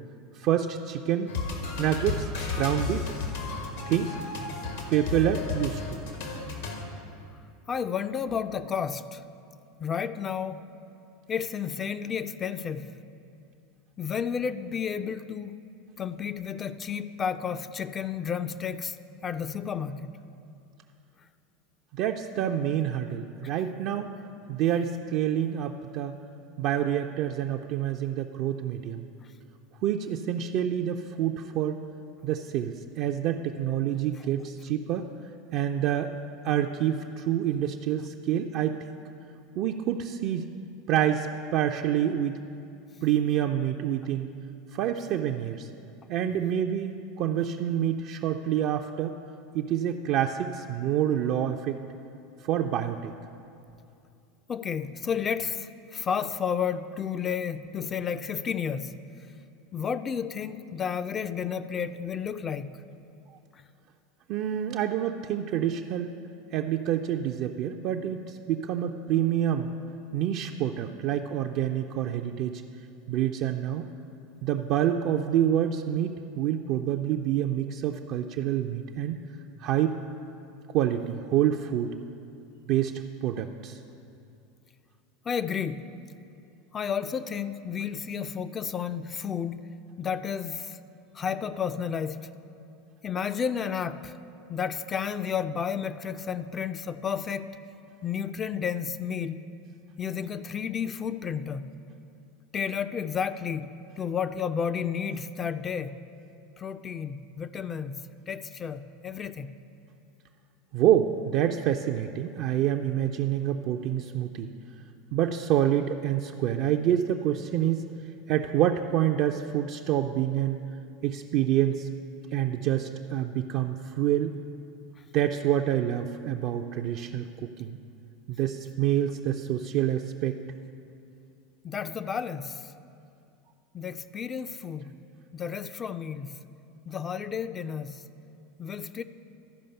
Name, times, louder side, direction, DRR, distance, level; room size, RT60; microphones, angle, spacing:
voice 1, 0.4-1.3 1.8-2.3 2.5-3.1 3.9-4.1 4.9-6.0 21.9-24.1 24.5-26.2 26.6-29.0 29.8-31.8 32.2-35.1 35.5-36.1 36.4-38.8 39.6-40.5 40.9-42.4 43.0-44.3 44.7-45.7 46.1-49.1 49.5-51.8 52.4-53.1 64.3-66.1 66.5-69.7 70.1-72.6 73.1-73.8 74.4-79.2 79.6-80.0 80.7-81.9 82.7-82.9 83.2-83.8 110.7-114.5 115.1-117.9 118.3-120.6 121.0-121.9 122.3-124.3 125.1-127.8 128.3-130.4, right 10 dB, 55° right, 3 dB, 0.3 m, -27 dB
sound 1, 1.3-6.8, left 4 dB, 75° left, 1.2 m, -33 dB
voice 2, 7.7-9.2 9.8-10.7 11.3-12.9 14.0-15.7 16.0-19.0 19.2-20.2 22.4-22.5 23.4-23.6 34.2-34.3 54.5-59.0 59.7-62.7 63.5-63.6 85.3-85.9 86.7-89.6 90.0-90.8 91.1-92.2 93.0-94.2 94.5-97.5 98.0-99.4 100.0-101.7 102.5-106.0 106.6-109.5 131.6-132.7 133.7-134.9 135.3-136.4 136.9-138.0 138.6-139.0, left 7 dB, 30° left, 11 dB, 0.3 m, -32 dB
12.5 x 5.1 x 5.5 m, 2.6 s
hypercardioid pair, 80°, 0 cm